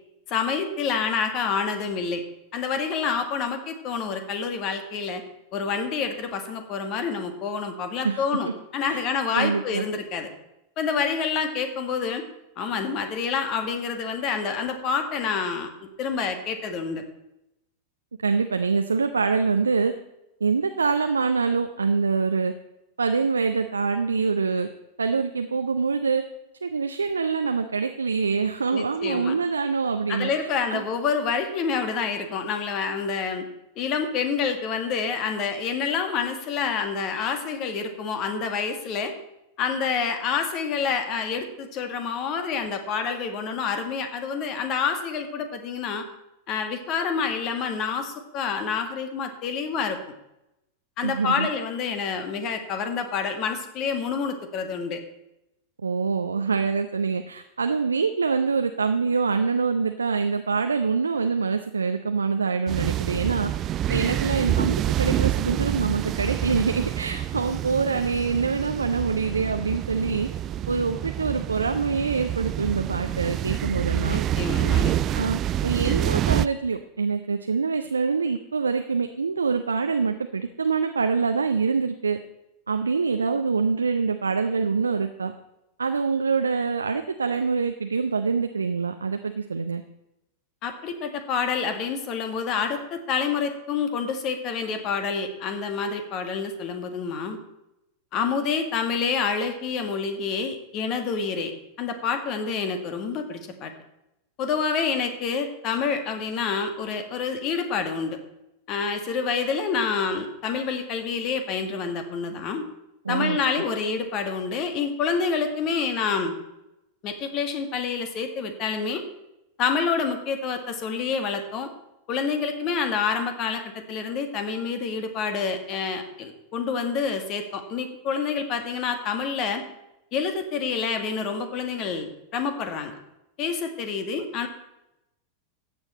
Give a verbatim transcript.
சமயத்தில் ஆணாக ஆனதும் இல்லை. அந்த வரிகள்லாம் அப்போ நமக்கே தோணும். ஒரு கல்லூரி வாழ்க்கையில ஒரு வண்டி எடுத்துட்டு பசங்க போற மாரி நம்ம போகணும். அப்படிலாம் தோணும். ஆனா, அதுக்கான வாய்ப்பு கண்டிப்பா. இருந்திருக்காது. இப்ப இந்த வரிகள்லாம் கேட்கும்போது, ஆமா அந்த மாதிரியெல்லாம் அப்படிங்கிறது வந்து அந்த அந்த பாட்ட நான் திரும்ப கேட்டது உண்டு. கண்டிப்பா. நீங்க சொல்ற பாடல் வந்து எந்த காலம் ஆனாலும் அந்த ஒரு பதின் வயத தாண்டி ஒரு கல்லூரிக்கு போகும்பொழுது, ச்சே! இந்த விஷயங்கள்லாம் நமக்கு கிடைக்கலையே! ஆமா நிச்சயமா. உண்மதானோ! அதுல அப்படின்னு. இருக்க அந்த ஒவ்வொரு வரிக்குமே அப்படிதான் இருக்கும். நம்மள அந்த இளம் பெண்களுக்கு வந்து அந்த என்னெல்லாம் மனசுல அந்த ஆசைகள் இருக்குமோ, அந்த வயசுல, அந்த ஆசைகள அ எடுத்து சொல்ற மாதிரி அந்த பாடல்கள் ஒண்ணொண்ணும் அருமையா அது வந்து அந்த ஆசைகள் கூட பார்த்தீங்கன்னா, அ விகாரமா இல்லாம நாசூக்கா, நாகரீகமா, தெளிவா இருக்கும். அந்த பாடல் வந்து என மிக கவர்ந்த பாடல். மனசுக்குள்ளேயே முணுமுணுத்துக்கிறது உண்டு. ஓ! அழகா சொன்னீங்க. அதுவும் வீட்ல வந்து ஒரு தம்பியோ, அண்ணனோ இருந்துட்டா, இந்த பாடல் இன்னும் வந்து மனசுக்கு நெருக்கமானதா ஆயிடும்னு நெனைக்கிறேன். ஏன்னா, எனக்கெல்லாம் என் தம்பிக்கு கிடைக்கிற சுதந்திரம் நமக்கு கிடைக்கலையே! அவன் போறானே! என்ன வேணா பண்ண முடியுதே! அப்படின்னு சொல்லி, ஒரு ஒப்பிட்டு ஒரு பொறாமையே ஏற்படுத்தும் இந்த பாட்ட கேட்கும்போது. நிச்சயமா. ஆ எந்த காலத்துலயும் எனக்கு சின்ன வயசுலேருந்து இப்ப வரைக்குமே, இந்த ஒரு பாடல் மட்டும் பிடித்தமான பாடலா தான் இருந்திருக்கு. அப்படின்னு ஏதாவது ஒன்று, இரண்டு பாடல்கள் இன்னும் இருக்கா? அது உங்களோட அடுத்த தலைமுறைகிட்டயும் பகிர்ந்துக்கிறீங்களா? அத பத்தி சொல்லுங்க. அப்படிப்பட்ட பாடல் அப்படின்னு சொல்லும்போது, அடுத்த தலைமுறைக்கும் கொண்டு சேர்க்க வேண்டிய பாடல், அந்த மாதிரி பாடல்னு சொல்லும்போதுங்கம்மா, "அமுதே தமிழே அழகிய மொழியே எனதுயிரே" அந்த பாட்டு வந்து எனக்கு ரொம்ப பிடிச்ச பாட்டு. பொதுவாவே எனக்கு தமிழ் அப்படின்னா ஒரு ஒரு ஈடுபாடு உண்டு. அ சிறு வயதில நான் தமிழ் வழி கல்வியிலேயே பயின்று வந்த பொண்ணு தான். ஓ! தமிழ்னாலே ஒரு ஈடுபாடு உண்டு. என் குழந்தைகளுக்குமே நான் மெட்ரிகுலேஷன் பள்ளியில சேர்த்து விட்டாலுமே, தமிழோட முக்கியத்துவத்த சொல்லியே வளர்த்தோம். குழந்தைகளுக்குமே அந்த ஆரம்ப காலகட்டத்திலிருந்தே தமிழ் மீது ஈடுபாடு அ கொண்டு வந்து சேர்த்தோம். இன்னைக்கு குழந்தைகள் பார்த்தீங்கன்னா, தமிழ்ல எழுத தெரியல அப்படின்னு ரொம்ப குழந்தைகள் சிரமப்படுறாங்க. பேச தெரியுது. ஆனா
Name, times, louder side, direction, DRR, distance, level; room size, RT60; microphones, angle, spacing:
voice 1, 0.3-2.2 2.5-5.2 5.5-10.3 10.8-12.2 12.6-15.7 16.0-17.0 28.7-29.3 30.1-33.5 33.7-39.1 39.6-46.0 46.5-50.0 51.0-55.0 74.0-75.3 90.6-97.4 98.1-101.5 101.8-103.7 104.4-108.2 108.7-112.6 113.1-116.3 117.0-119.0 119.6-121.7 122.1-129.6 130.1-132.9 133.4-134.5, left 6 dB, 35° left, 6 dB, 1.8 m, -28 dB
voice 2, 9.3-9.8 18.2-19.9 20.4-22.5 23.0-24.7 25.0-26.2 26.6-30.8 51.0-51.5 55.8-63.5 63.9-70.3 70.7-74.2 75.1-82.2 82.7-85.3 85.8-89.8 113.0-113.4, right 5 dB, 75° right, 6 dB, 0.6 m, -25 dB
sound 1, 62.7-76.5, right 12 dB, 30° right, 0.3 m, -27 dB
14.5 x 8.9 x 4.3 m, 0.89 s
figure-of-eight pair, 90°, 0 cm